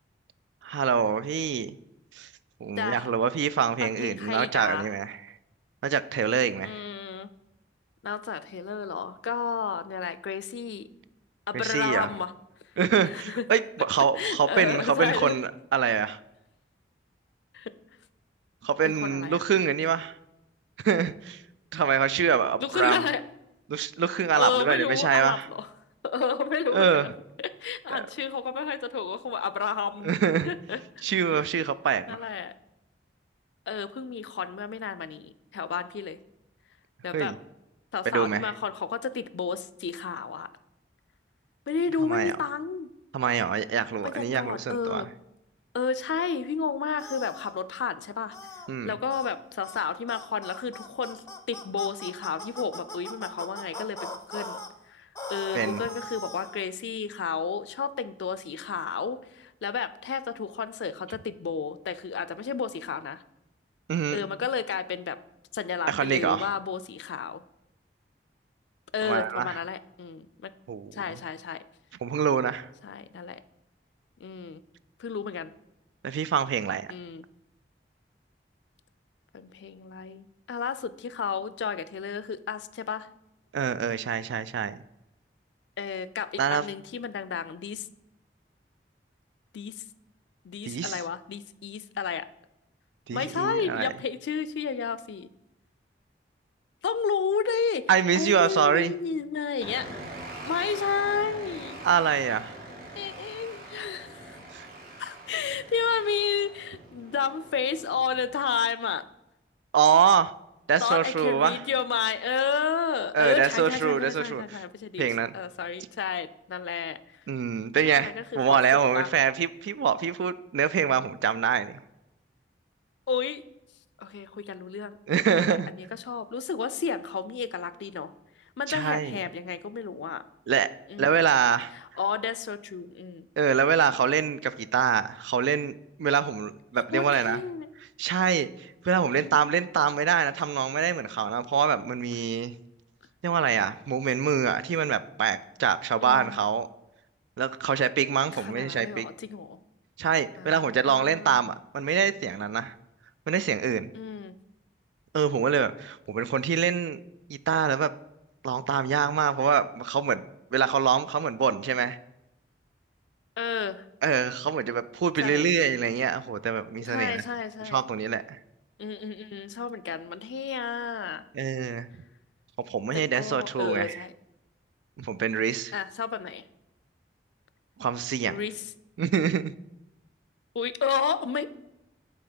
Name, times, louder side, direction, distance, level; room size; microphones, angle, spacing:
voice 1, 0.6-1.7 2.2-2.3 2.6-5.2 5.8-6.8 11.5-12.1 12.8-16.2 18.6-20.1 20.8-21.4 21.7-23.0 23.7-25.4 26.7-27.1 27.9-28.0 30.0-30.5 31.0-32.2 37.1-37.3 38.1-38.5 42.1-42.3 43.1-45.1 48.7-48.9 55.5-55.8 63.9-64.2 65.9-66.5 69.0-69.6 70.7-70.9 72.0-72.7 76.0-76.9 83.5-84.8 86.4-86.6 90.6-91.0 93.1-93.9 97.9-98.9 101.8-102.5 104.5-104.7 109.7-110.3 110.7-111.6 113.1-114.4 115.0-115.3 117.3-121.8 125.1-125.7 128.7-129.2 130.5-130.7 131.0-131.7 133.4-135.7 136.0-137.4 138.0-138.5 138.8-142.5 143.2-146.7 147.4-149.1 150.0-152.7 153.3-153.9 155.1-157.0 157.3-157.9 158.4-160.2 160.5-162.0 164.0-167.2 167.7-168.4 171.3-171.9 172.6-174.0 175.0-175.7 177.8-178.4 179.0-179.5, right 7 dB, 90° right, 0.3 m, -25 dB
voice 2, 2.8-3.1 3.8-4.9 6.6-7.3 8.0-10.9 11.5-12.3 13.1-13.4 14.2-15.4 17.5-17.7 18.8-19.4 22.6-23.2 24.3-25.7 26.0-27.1 27.4-30.1 30.5-31.0 31.3-31.4 32.1-32.5 33.7-36.2 37.0-37.3 37.9-40.5 41.7-42.9 44.0-45.1 45.7-48.3 48.8-54.6 54.9-63.2 64.1-65.2 65.5-67.4 68.9-70.5 70.9-71.6 72.8-73.4 74.2-74.6 75.0-75.5 76.9-77.2 79.3-83.1 85.8-87.8 89.5-89.7 90.4-92.2 93.1-95.3 96.8-97.8 98.1-99.9 100.4-101.8 103.0-104.4 105.0-109.0 110.8-115.1 115.3-117.0 117.8-118.6 118.9-119.1 123.1-123.4 124.0-125.0 125.4-128.1 128.6-130.2 130.9-131.3 131.7-133.3 136.9-137.7 139.1-139.4 146.0-146.5 148.3-149.6 150.4-151.5 153.9-154.3 163.4-163.8 165.2-165.5 166.8-167.8 168.8-171.2 172.9-174.1 175.7-176.4 178.3-178.6 180.6-181.6, left 6 dB, 85° left, 0.4 m, -31 dB
sound 1, 47.0-47.5 48.3-48.7 49.1-49.3 49.6-49.8 50.1-54.7 55.1-56.6, left 2 dB, 15° left, 0.5 m, -40 dB
sound 2, 99.6-108.3, right 1 dB, 55° right, 1.4 m, -43 dB
5.7 x 4.1 x 5.0 m
head